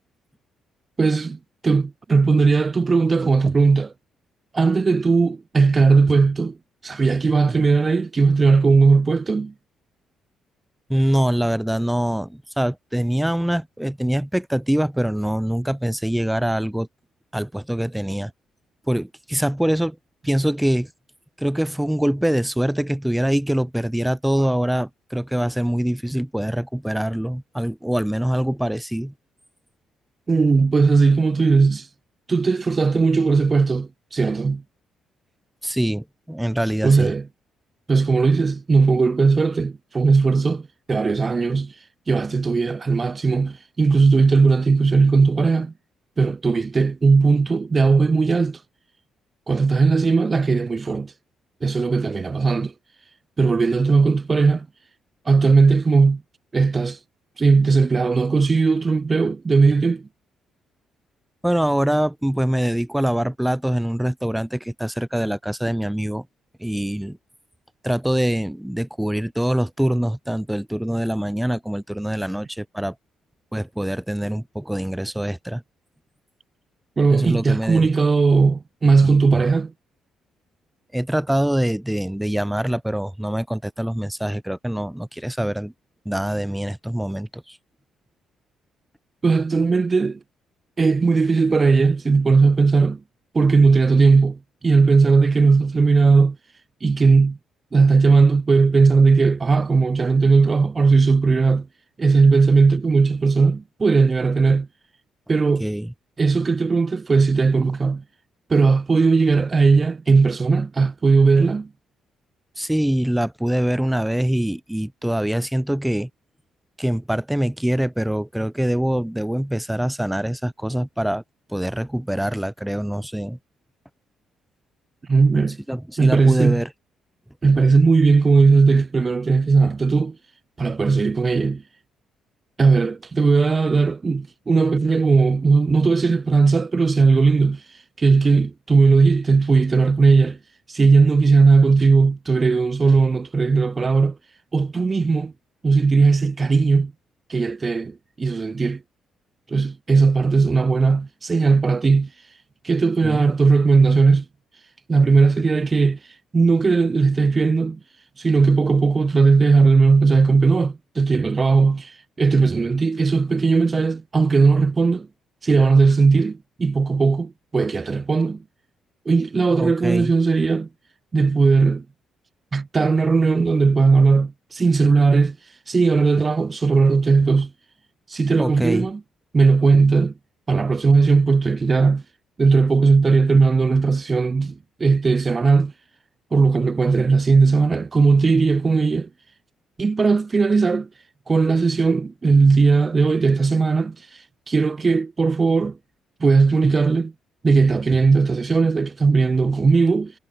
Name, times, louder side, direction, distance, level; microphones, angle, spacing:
voice 1, 1.0-3.9 4.5-6.6 6.8-9.5 30.3-31.9 32.3-34.6 36.8-37.2 37.9-41.7 42.1-45.7 46.2-48.6 49.5-51.1 51.6-52.7 53.4-54.7 55.3-56.2 56.5-57.0 57.4-60.0 77.0-79.7 89.2-90.2 90.8-93.0 93.3-96.4 96.8-97.4 97.7-101.7 102.0-104.7 105.3-105.7 106.2-108.0 108.5-111.7 125.1-125.6 126.0-126.6 127.4-130.2 130.6-131.6 132.6-137.6 138.0-140.4 140.7-144.2 144.5-145.3 145.6-146.9 147.3-148.8 149.5-152.1 152.6-154.2 154.9-156.0 156.3-157.8 158.2-165.1 165.4-168.4 169.1-170.7 171.1-171.8 172.5-175.4 175.7-177.5 178.1-179.0 179.3-180.1 180.5-182.0 182.4-185.7 186.3-189.1 189.8-190.9 191.3-195.8 196.2-197.1 197.4-200.1, right 4 dB, 35° right, 1.1 m, -17 dB
voice 2, 10.9-16.9 17.3-18.3 18.9-20.0 20.2-20.9 21.4-29.1 35.6-37.1 61.4-66.3 66.6-67.2 67.8-72.9 73.5-75.6 77.1-77.9 80.9-85.7 86.0-87.6 105.6-105.9 112.6-116.1 116.8-121.2 121.5-123.4 125.7-126.7 153.0-153.3 169.6-170.1 178.4-178.9, right 1 dB, 5° right, 1.2 m, -24 dB
hypercardioid pair, 45°, 0 cm